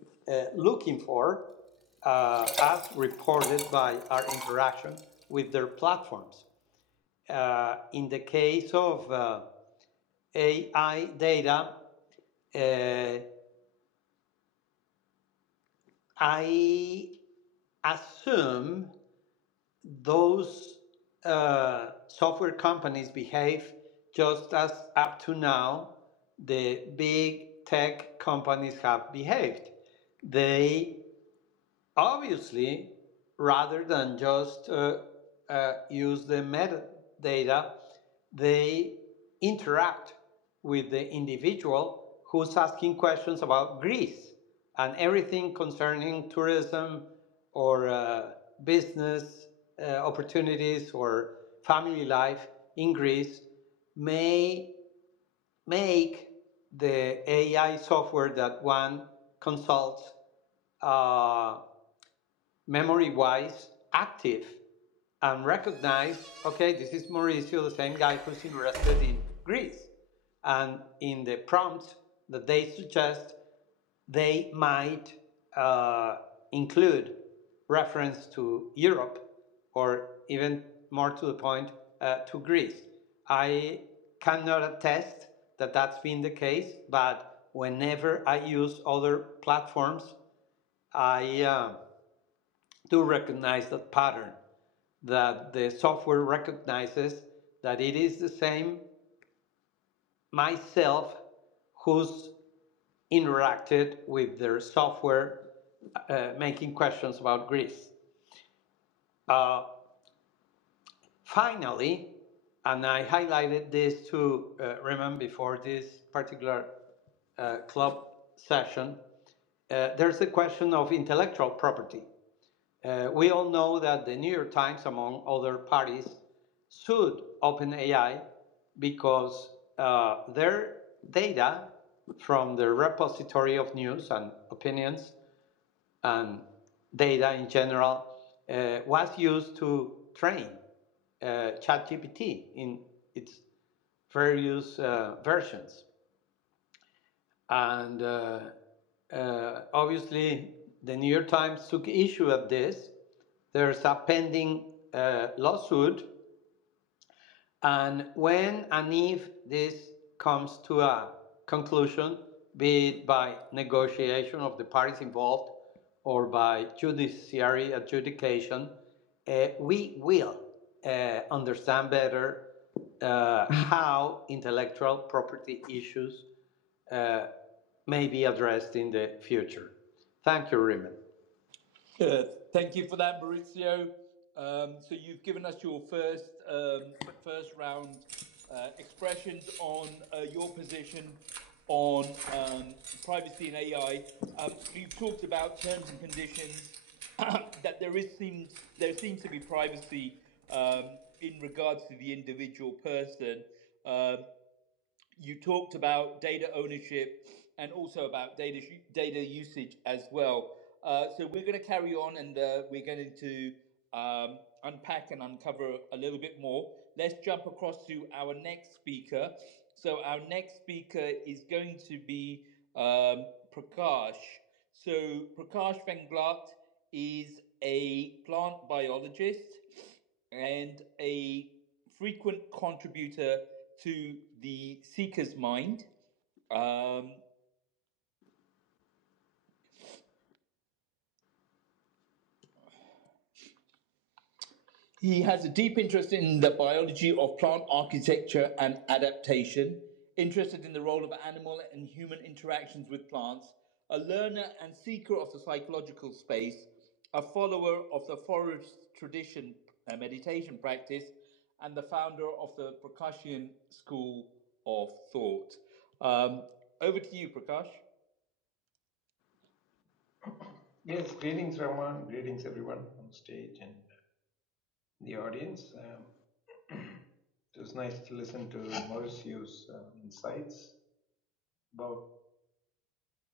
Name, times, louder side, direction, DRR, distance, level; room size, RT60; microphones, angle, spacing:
voice 1, 0.3-1.4 2.0-5.0 5.3-6.2 7.3-9.4 10.3-11.7 12.5-13.2 16.2-17.1 17.8-18.9 19.8-20.7 21.2-23.7 24.1-25.9 26.4-27.4 27.7-29.6 30.2-30.9 32.0-32.9 33.4-35.0 35.5-36.8 37.2-37.7 38.3-38.9 39.4-40.0 40.6-41.9 42.3-44.2 44.7-47.0 47.5-48.3 48.6-49.3 49.8-51.3 51.6-52.5 52.8-53.4 54.0-54.6 55.7-56.2 56.7-59.0 59.4-60.1 60.8-61.6 62.7-63.7 63.9-64.5 65.2-69.2 69.5-69.7 70.4-71.9 72.3-73.2 74.1-75.0 75.5-76.2 76.5-77.1 77.7-79.1 79.7-80.6 80.9-81.7 82.0-82.7 83.3-83.8 84.2-85.1 85.6-87.2 87.5-90.1 90.9-91.8 92.9-94.3 95.0-97.2 97.6-98.8 100.3-101.1 101.8-102.3 103.1-105.3 105.9-107.8 109.3-109.6 111.3-112.0 112.6-115.9 116.1-116.7 117.4-118.0 118.4-118.9 119.7-122.0 122.8-126.0 126.7-128.2 128.8-129.5 129.8-130.7 131.1-131.6 132.2-134.3 134.6-135.1 136.0-136.4 136.9-138.0 138.5-139.9 140.2-140.6 141.2-142.8 143.2-143.4 144.1-145.7 147.5-148.5 149.1-150.5 150.8-152.8 153.5-154.6 154.9-156.0 157.6-159.8 160.2-161.1 161.5-162.2 162.5-165.4 166.0-168.7 169.3-170.4 170.8-172.4 173.0-176.1 176.9-177.3 177.9-179.7 180.3-180.9, left 13 dB, 55° left, 11 dB, 0.3 m, -28 dB
Liquid, 2.1-5.2, equal, 5° right, 0.5 m, -36 dB
sound 1, 65.7-69.4, right 1 dB, 40° right, 0.8 m, -33 dB
voice 2, 181.9-182.3 182.5-183.9 184.4-186.9 187.3-188.0 188.5-191.1 191.7-192.7 193.0-194.0 194.3-196.7 197.2-198.5 198.8-200.1 200.5-203.4 203.8-204.2 205.2-210.4 210.8-213.5 213.9-214.4 214.6-216.6 217.0-218.6 218.9-219.3 219.8-220.4 220.7-222.4 222.7-223.3 223.5-224.4 224.9-226.4 226.9-227.3 227.6-229.4 229.8-229.9 230.3-231.4 232.0-233.4 233.8-235.8 236.5-237.2 239.8-240.0 242.8-242.9 243.4-243.5 245.0-249.7 250.2-253.4 253.9-256.6 257.1-258.6 259.0-259.5 259.9-261.0 261.6-264.2 264.7-265.4 266.0-266.4 266.8-267.7, right 11 dB, 75° right, 15 dB, 0.3 m, -33 dB
sound 2, 187.7-201.6, right 6 dB, 90° right, 0.8 m, -48 dB
voice 3, 270.2-270.6 270.8-273.8 275.0-276.1 276.5-277.0 277.5-280.7 281.7-282.0, left 3 dB, 25° left, 7 dB, 0.7 m, -40 dB
8.0 x 4.9 x 3.6 m, 0.87 s
cardioid pair, 175°, 0 cm